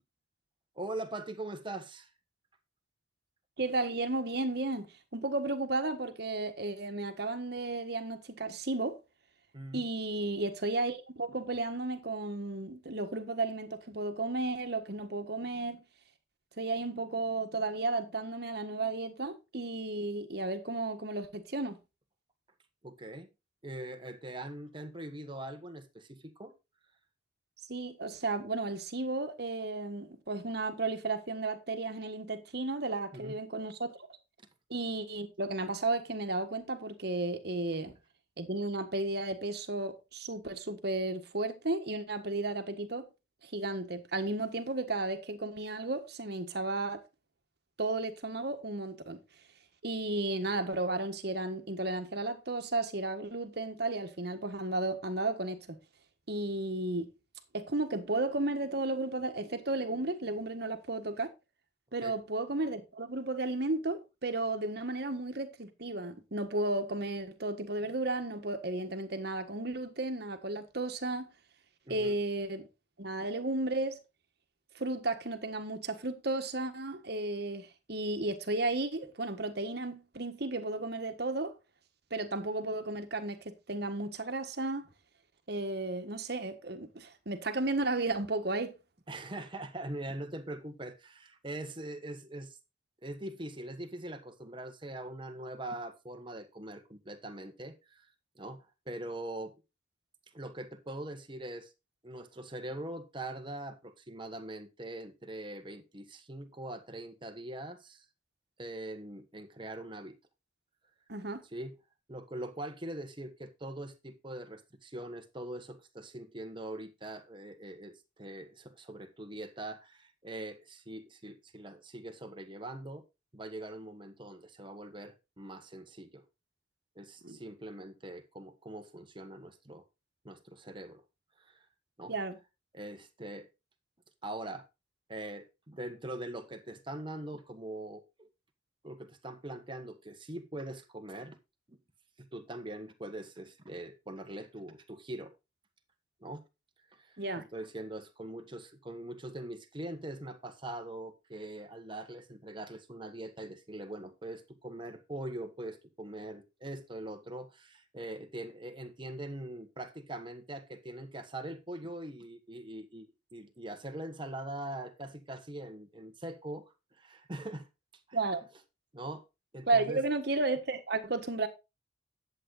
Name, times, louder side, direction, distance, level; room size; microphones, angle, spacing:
voice 1, 0.7-2.1 9.5-9.8 22.8-23.3 23.6-26.5 33.1-33.3 62.0-62.2 71.9-72.2 89.1-92.6 93.0-98.1 98.3-99.5 100.3-101.7 102.0-108.0 108.6-110.1 111.5-111.8 112.1-123.0 123.3-126.2 126.9-129.9 130.2-131.0 131.4-131.6 132.0-132.1 132.7-133.5 134.2-134.6 135.1-138.3 138.8-141.4 141.7-141.8 142.2-145.3 146.2-146.4 146.9-167.7 168.1-168.2 168.9-169.2 169.5-170.0, right 1 dB, 25° right, 1.4 m, -42 dB
voice 2, 3.6-4.9 5.1-9.0 9.7-15.8 16.6-21.8 27.7-34.1 34.7-37.9 38.4-43.1 43.4-47.0 47.8-49.2 49.8-55.8 56.3-57.1 57.5-61.3 61.9-71.3 71.9-72.7 73.0-74.0 74.7-81.5 82.1-84.9 85.5-88.7 111.1-111.4 127.2-127.4 132.1-132.4 147.2-147.5 168.1-168.4 169.7-171.5, right 2 dB, 60° right, 1.5 m, -33 dB
11.0 x 8.0 x 3.9 m
head